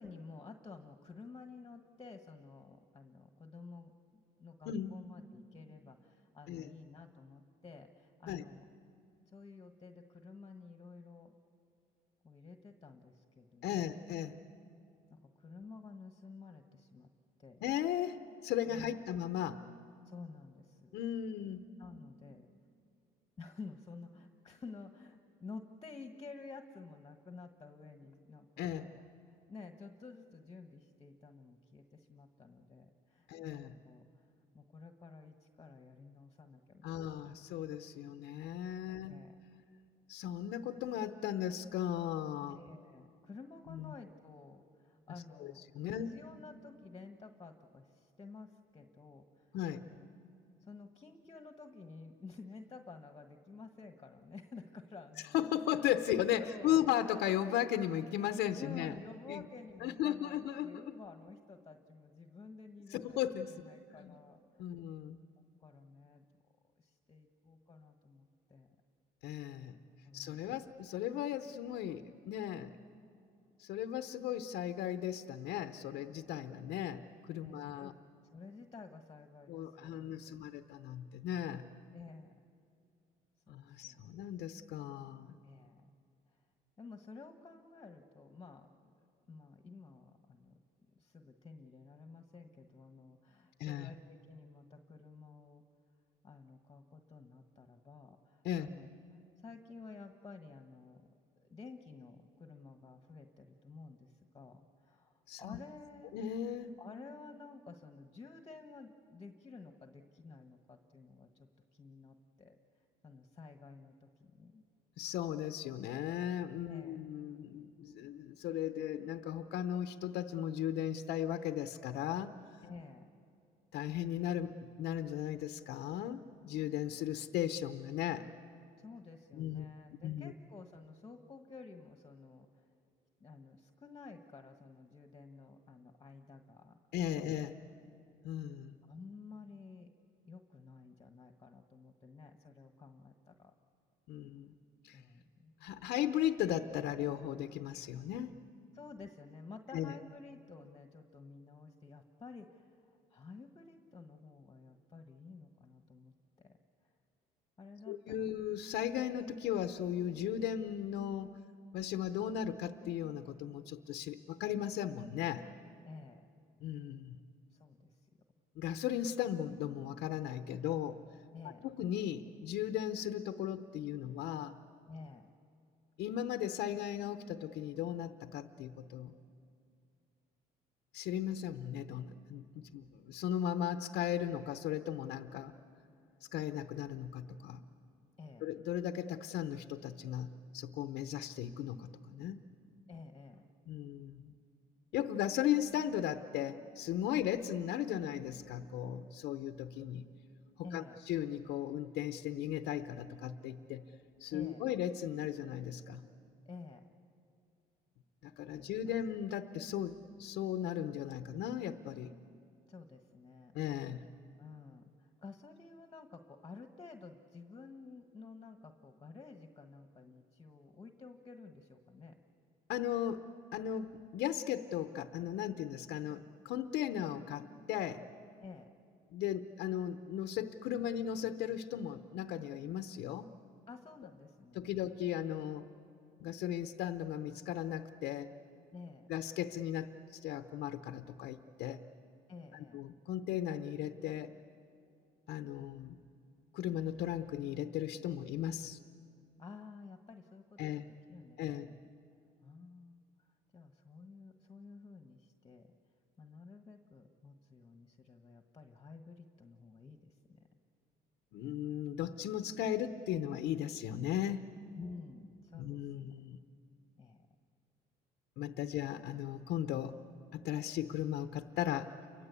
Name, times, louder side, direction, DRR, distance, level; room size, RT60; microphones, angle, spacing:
voice 1, 0.0-8.7 9.3-11.4 12.2-13.9 15.1-17.1 17.4-17.7 18.6-19.0 20.0-20.9 21.8-22.5 23.4-28.5 28.7-34.3 34.5-37.4 38.9-39.4 42.5-50.1 50.6-55.4 56.4-56.9 58.5-63.2 63.5-64.7 65.6-66.2 66.8-68.7 70.0-70.4 77.4-78.0 78.3-80.7 81.9-82.3 83.5-84.0 85.4-85.9 86.3-86.4 86.8-90.6 90.9-95.6 96.2-101.1 101.3-106.1 106.8-112.6 113.0-114.6 116.6-117.0 122.6-123.1 128.8-132.7 133.2-136.8 137.1-137.3 138.8-139.9 140.2-143.5 144.9-145.5 148.7-156.6 156.8-156.9 157.6-158.3 163.2-163.3 165.8-166.3 167.5-168.1 171.3-171.7 174.9-175.3 188.2-188.5 192.9-193.5 200.6-201.0 204.3-204.7 206.4-206.9 208.5-209.0 212.7-213.5 214.4-222.2 228.4-228.8 233.7-234.7 238.7-239.1 242.3-242.8 249.4-250.7 251.1-251.9 252.4-255.7 256.2-260.5 264.7-266.2 267.0-267.3 268.7-268.9, left 4 dB, 25° left, 6 dB, 1.4 m, -52 dB
voice 2, 4.7-5.0 6.5-6.7 8.3-8.5 13.6-14.4 17.6-19.6 20.9-21.7 28.6-28.8 33.3-33.7 36.8-39.2 40.1-42.6 43.7-43.9 45.4-46.2 49.5-49.8 55.3-58.9 59.3-59.5 59.8-60.9 62.9-63.5 64.0-64.1 64.6-65.2 69.2-69.8 70.1-72.7 73.6-77.9 79.5-81.6 83.5-85.4 93.6-93.9 98.4-98.7 105.3-105.6 106.1-106.7 115.0-122.4 123.7-128.3 129.4-129.7 130.0-130.3 136.9-137.5 138.2-138.8 144.1-144.5 144.8-145.0 145.6-148.3 149.7-149.9 157.9-161.4 161.7-165.5 166.6-167.2 168.5-171.0 171.6-174.5 176.0-179.1 180.9-185.5 186.3-187.6 188.4-190.3 190.5-192.4 193.7-194.3 194.9-200.0 200.6-203.8 204.2-206.0 208.2-212.1 213.5-214.1 222.7-228.0 229.1-233.3 234.5-235.7 236.2-238.3 239.1-241.8 242.7-244.3 245.3-246.0 246.5-248.8 250.6-250.8 251.4-251.7 261.3-264.5 265.5-266.4 268.4-270.0 270.3-271.9, left 11 dB, 85° left, 8 dB, 0.9 m, -36 dB
30.0 x 24.0 x 8.4 m, 2.5 s
cardioid pair, 110°, 17 cm